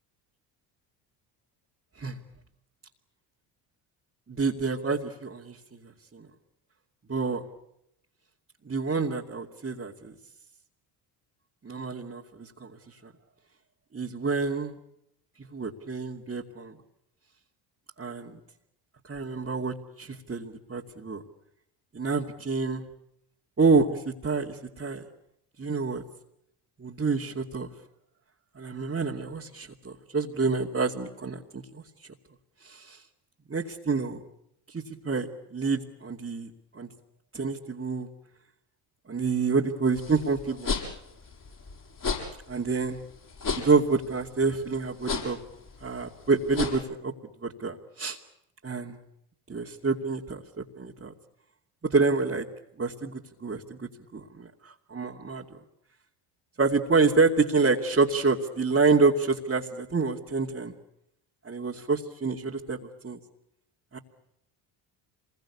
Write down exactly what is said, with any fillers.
There, there are quite a few unhinged things I've seen, oh. But the one that I would say that is normal enough for this conversation is when people were playing beer pong, and I can't remember what shifted in the party, but it now became, oh, it's a tie, it's a tie. Do you know what? We'll do a shot off. And I'm in my mind, I'm like, what's a shot off? Just blowing my bars in the corner, thinking, what's a shot off? Next thing, oh, Cutie Pie laid on the on the tennis table, on the what they call this ping pong table, and then she got vodka and started filling her body up, her be- belly button up with vodka, and they were slurping it out, slurping it out. Both of them were like, "We're still good to go. We're still good to go." I'm like, "I'm mad." Oh." So at a point, he started taking like short shots. They lined up shot glasses. I think it was ten ten, and it was first to finish, all those type of things.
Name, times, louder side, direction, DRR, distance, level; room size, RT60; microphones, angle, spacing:
voice 1, 4.3-5.6 5.8-6.3 7.1-7.4 8.6-10.1 11.6-12.8 13.0-13.1 13.9-14.8 15.5-16.7 18.0-18.4 19.1-21.2 21.9-22.8 23.6-25.0 25.6-26.0 26.8-27.7 28.6-31.8 32.6-33.0 33.5-34.2 34.7-36.9 37.3-38.1 39.1-40.7 42.5-43.0 43.6-45.4 45.8-47.1 47.4-48.2 48.6-49.0 49.5-51.1 51.8-52.5 52.8-55.4 56.6-60.7 61.4-62.8 63.0-63.2 63.9-64.0, right 4 dB, 25° right, -2 dB, 2.6 m, -28 dB
sound 1, 39.9-46.8, left 5 dB, 40° left, 7.8 m, -34 dB
26.5 x 22.0 x 8.6 m, 0.80 s
hypercardioid pair, 65°, 49 cm